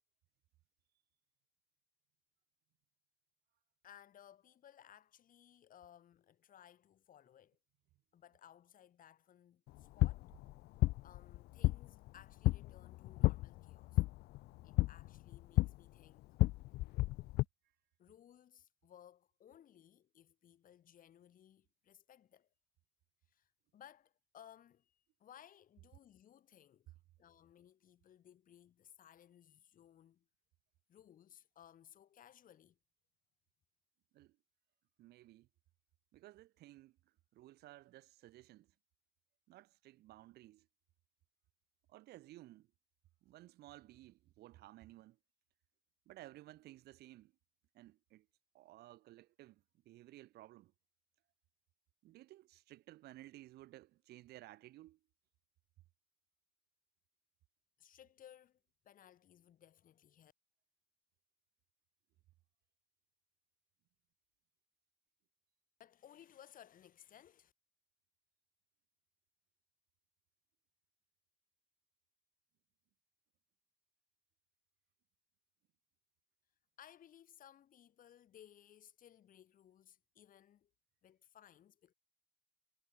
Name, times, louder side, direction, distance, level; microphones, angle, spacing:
voice 1, 3.8-7.6 8.1-10.3 11.0-14.0 14.6-16.4 18.0-22.5 23.3-30.2 30.9-32.8 57.8-60.3 65.8-67.5 76.8-80.7 81.0-81.9, left 10 dB, 55° left, 4.6 m, -61 dB
sound 1, 9.7-17.4, left 19 dB, 75° left, 0.4 m, -34 dB
voice 2, 35.0-35.5 36.1-37.0 37.3-38.7 39.5-40.7 41.9-42.7 43.2-45.2 46.0-47.3 47.7-48.3 48.5-50.7 52.0-55.0, right 16 dB, 75° right, 1.4 m, -57 dB
cardioid pair, 110°, 17 cm